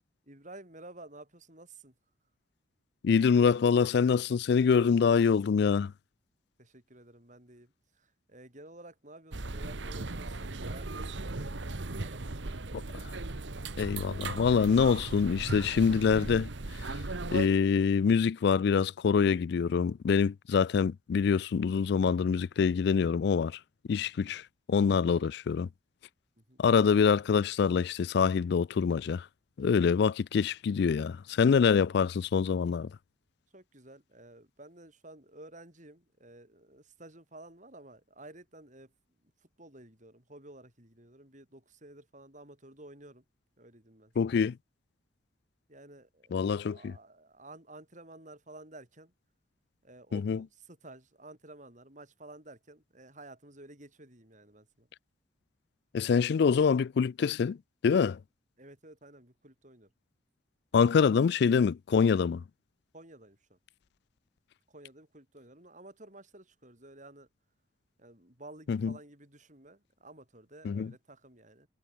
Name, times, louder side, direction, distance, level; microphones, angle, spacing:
voice 1, 0.3-1.9 6.6-11.6 12.0-12.8 24.3-24.4 25.1-25.2 26.4-26.6 33.5-38.9 39.6-43.2 43.6-44.4 45.7-49.1 49.8-54.9 58.6-59.9 60.8-61.3 62.9-63.6 64.7-67.3 68.0-71.7, right 2 dB, 40° right, 7.5 m, -52 dB
voice 2, 3.0-5.9 12.9-13.0 13.8-16.5 17.3-23.6 23.9-24.4 24.7-25.7 26.6-29.3 29.6-32.9 44.2-44.6 46.3-46.9 50.1-50.4 55.9-57.6 57.8-58.2 60.7-62.4 68.7-68.9 70.6-70.9, left 6 dB, 60° left, 0.3 m, -25 dB
sound 1, 9.3-17.5, right 2 dB, 70° right, 1.4 m, -37 dB
head